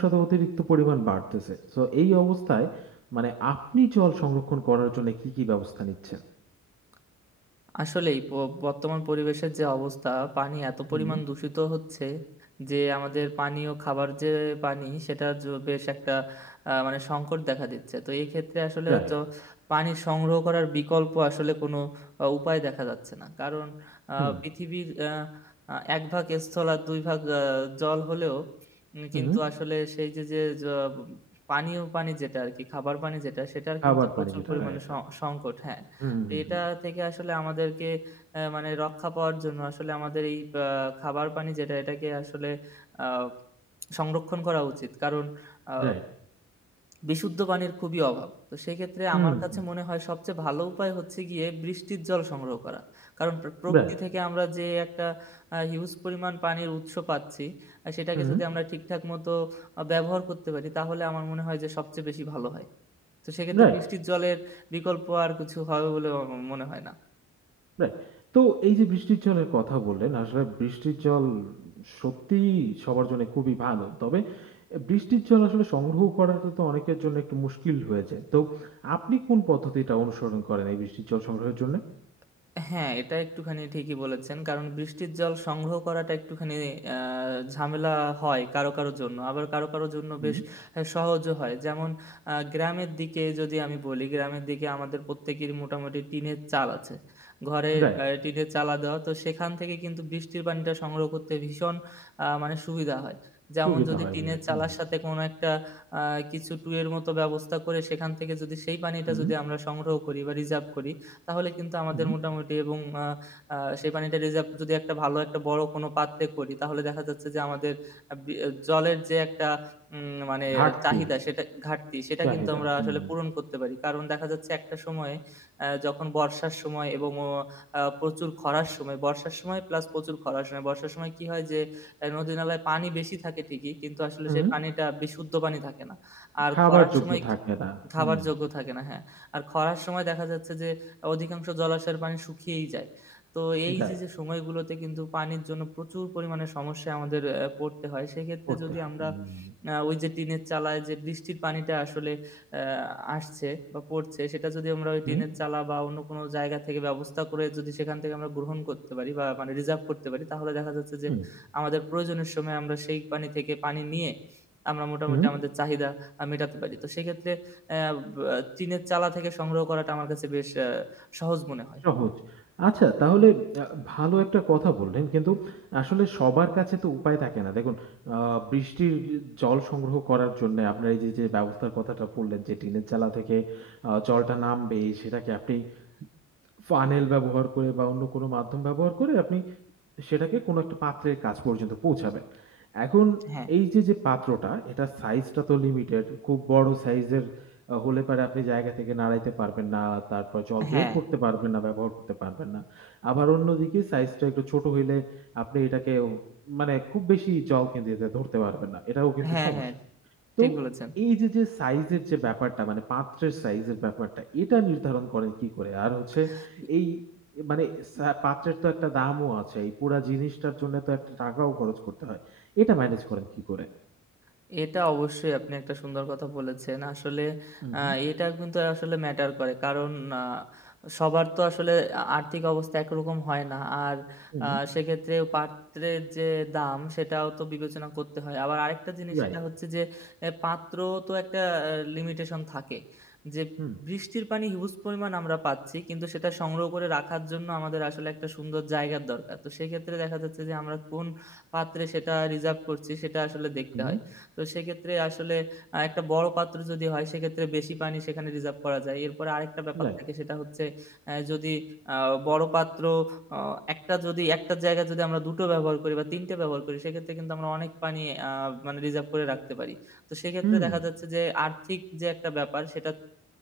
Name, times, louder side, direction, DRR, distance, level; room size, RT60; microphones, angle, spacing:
voice 1, 0.0-6.2 10.9-11.2 18.9-19.1 24.2-24.4 29.1-29.4 33.8-34.8 36.0-36.6 45.8-46.0 49.1-49.6 53.7-53.9 58.1-58.4 63.5-63.7 67.8-67.9 68.3-81.8 90.2-90.4 97.7-98.0 103.6-104.6 109.1-109.3 111.9-112.1 120.5-121.0 122.2-123.1 134.3-134.5 136.5-138.2 143.8-143.9 148.5-149.4 155.1-155.2 161.1-161.3 165.1-165.3 171.8-185.6 186.6-189.4 190.0-192.2 192.5-193.2 193.5-197.3 197.7-200.9 201.1-201.9 202.2-205.0 205.3-206.2 206.5-209.6 210.4-210.5 211.0-217.0 217.4-223.7 227.6-227.9 234.3-234.6 239.1-239.3 243.6-243.8 253.7-254.0 259.7-260.0 270.4-270.8, right 7 dB, 50° right, 10 dB, 1.2 m, -26 dB
voice 2, 7.7-12.2 12.6-28.4 28.9-31.2 31.5-43.3 43.9-45.9 47.0-53.7 54.0-62.6 63.2-66.9 82.6-103.2 103.5-137.2 137.9-164.1 164.6-171.8 193.3-193.5 200.6-201.0 209.2-209.7 210.4-210.9 216.2-216.5 224.5-243.5 243.8-259.8 260.1-272.9, right 1 dB, 10° right, 10 dB, 1.4 m, -30 dB
23.0 x 15.0 x 7.9 m, 0.62 s
wide cardioid pair, 175°, 29 cm